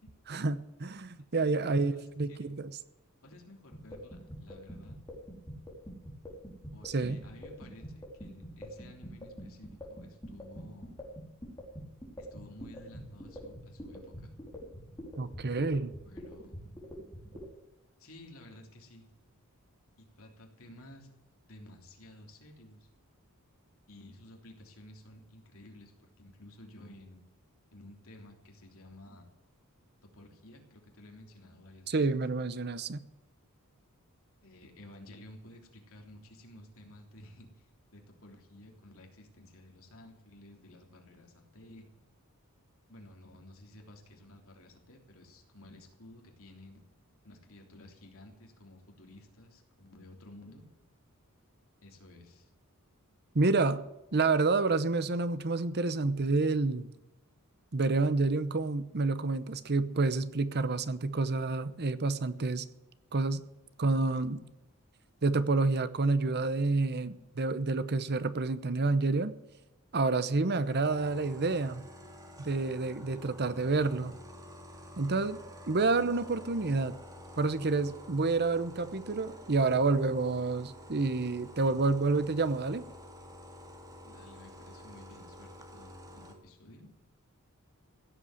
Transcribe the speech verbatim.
Ya, ya, hay friquitos. O sea, es mejor verla, la verdad. Porque Sí. a mí me parece que ese anime en específico estuvo, estuvo muy adelantado a su, a su época. Ok. Pero sí, la verdad es que sí. Y trata temas demasiado serios. Y sus aplicaciones son increíbles porque incluso yo en, en un tema que se llama topología, creo que te lo he mencionado varias Sí, veces, me lo mencionaste. eh, Evangelion puede explicar muchísimos temas de, de topología con la existencia de los ángeles, de las barreras A T. Bueno, no, no sé si sepas qué son las barreras A T, pero es como el escudo que tienen unas criaturas gigantes como futuristas, como de otro mundo. Eso es. Mira, la verdad ahora sí me suena mucho más interesante el ver Evangelion como me lo comentas, que puedes explicar bastante cosas, eh, bastantes cosas con, de topología con ayuda de, de, de lo que se representa en Evangelion. Ahora sí me agrada la idea de, de, de tratar de verlo. Entonces, voy a darle una oportunidad. Pero si quieres, voy a ir a ver un capítulo y ahora volvemos y te vuelvo, vuelvo y te llamo, dale. Dale, me parece muy bien. Suerte con, con tu episodio.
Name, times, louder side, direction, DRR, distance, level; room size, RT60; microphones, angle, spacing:
voice 1, 0.3-2.7 6.8-7.2 15.2-15.9 31.9-33.0 53.3-53.8 54.1-56.9 57.7-62.6 63.1-63.4 63.8-64.4 65.2-69.3 69.9-71.8 72.4-74.2 75.0-75.4 75.7-76.9 77.4-82.9, right 3 dB, 50° right, 14 dB, 0.9 m, -29 dB
voice 2, 1.3-2.4 3.2-5.0 6.7-11.0 12.2-14.3 16.0-16.7 18.0-19.1 20.0-21.1 21.5-22.9 23.9-27.2 27.7-29.2 30.0-32.0 34.4-41.9 42.9-46.8 47.2-50.6 51.8-52.5 84.0-87.0, left 1 dB, 65° left, 2 dB, 3.4 m, -53 dB
sound 1, 3.7-17.5, equal, 15° left, 3.9 m, -44 dB
sound 2, 70.6-86.3, equal, 15° right, 2.2 m, -50 dB
16.0 x 8.0 x 9.7 m, 0.94 s
head